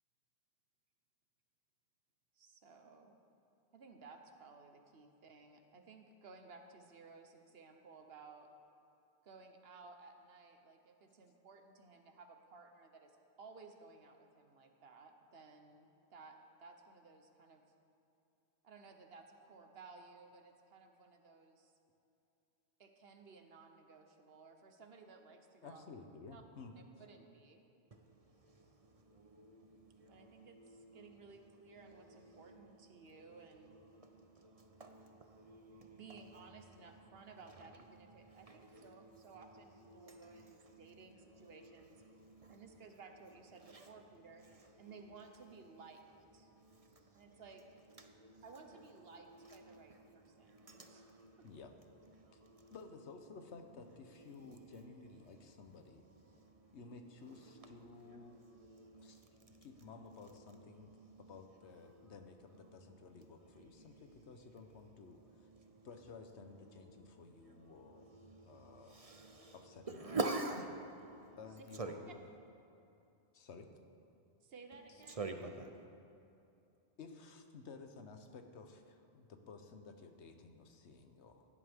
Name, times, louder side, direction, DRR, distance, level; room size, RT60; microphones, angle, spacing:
voice 1, 2.3-3.2 3.7-8.5 9.2-13.1 13.4-17.6 18.6-21.7 22.8-25.8 26.3-26.4 27.0-27.6 30.1-33.8 35.9-42.0 42.5-44.4 44.8-46.5 47.1-47.6 48.4-51.1 51.4-51.5 74.4-75.3, right 4 dB, 65° right, 5 dB, 1.2 m, -57 dB
voice 2, 25.6-26.8 51.4-51.7 52.3-52.4 52.7-56.0 56.7-58.4 59.0-59.2 59.6-60.9 61.2-65.5 65.8-68.0 68.4-69.1 69.5-70.1 71.4-72.2 73.3-73.7 74.9-75.0 77.0-81.5, left 4 dB, 85° left, 6 dB, 1.2 m, -54 dB
voice 3, 27.9-31.1 32.2-32.6 33.7-36.0 38.2-39.5 39.9-41.4 42.1-42.6 43.6-43.9 46.4-47.4 48.0-48.4 49.7-51.6 52.2-52.7 54.3-54.7 56.3-56.7 57.3-59.7 60.7-61.3 61.9-62.1 63.1-64.0 65.3-65.9 66.8-69.6 69.9-71.4 71.8-72.0 75.1-75.9, right 3 dB, 40° right, 5 dB, 0.6 m, -48 dB
16.5 x 11.0 x 3.6 m, 2.8 s
omnidirectional pair, 1.1 m